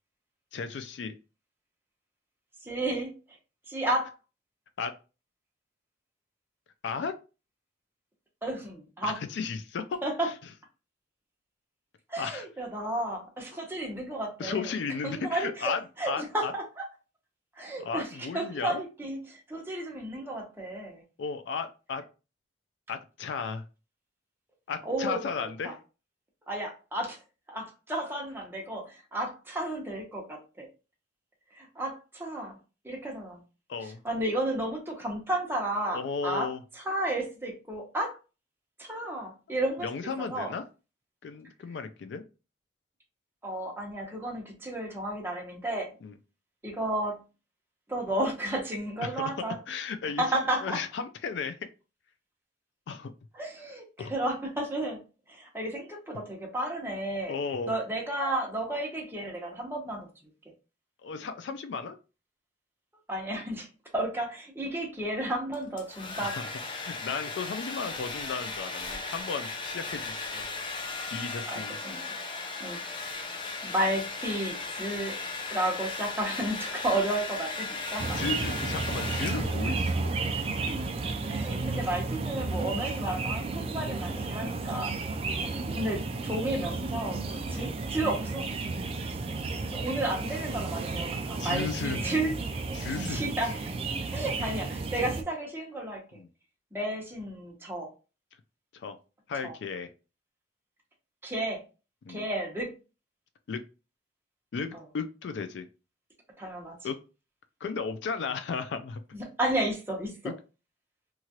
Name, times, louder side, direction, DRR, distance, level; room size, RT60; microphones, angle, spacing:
voice 1, 0.5-1.1 4.8-4.9 6.8-7.1 9.0-10.3 12.2-12.5 14.4-15.8 16.1-16.5 17.8-18.8 21.2-22.0 22.9-23.6 24.7-25.8 33.7-34.0 35.9-36.6 39.8-40.6 41.2-42.2 46.0-46.2 49.0-49.3 49.7-50.2 50.6-51.7 52.9-53.1 54.0-54.1 57.3-57.7 61.0-62.0 66.2-66.4 66.7-70.5 71.1-71.8 78.1-80.1 91.4-92.0 92.7-93.6 96.2-96.3 98.7-99.0 99.3-99.9 102.1-102.3 103.5-103.6 104.5-105.7 106.8-107.0 107.6-109.0 110.2-110.3, left 5 dB, 85° left, 10 dB, 0.4 m, -34 dB
voice 2, 2.6-3.1 3.7-4.1 8.4-9.2 10.0-10.3 12.1-14.7 15.0-16.8 17.6-21.0 24.8-25.7 26.5-27.2 27.5-30.7 31.6-32.6 32.8-33.4 33.8-36.5 36.9-38.2 38.8-39.9 40.3-40.5 43.4-46.0 46.6-47.2 47.9-49.6 50.2-50.8 53.3-55.0 55.3-57.3 57.7-60.1 63.1-63.7 63.9-66.4 71.5-72.0 72.6-72.8 73.6-75.2 75.5-78.2 79.4-79.5 81.3-84.9 85.7-88.5 89.7-92.3 92.8-93.5 94.1-96.0 96.7-97.9 99.4-99.5 101.2-101.6 102.1-102.7 106.4-106.7 109.1-110.3, right 1 dB, 15° right, 0 dB, 0.8 m, -32 dB
Domestic sounds home sounds, 65.5-79.8, left 3 dB, 30° left, 0.5 m, -36 dB
sound 1, 78.0-95.2, right 3 dB, 35° right, 0.3 m, -32 dB
3.0 x 2.4 x 2.8 m, 0.32 s
head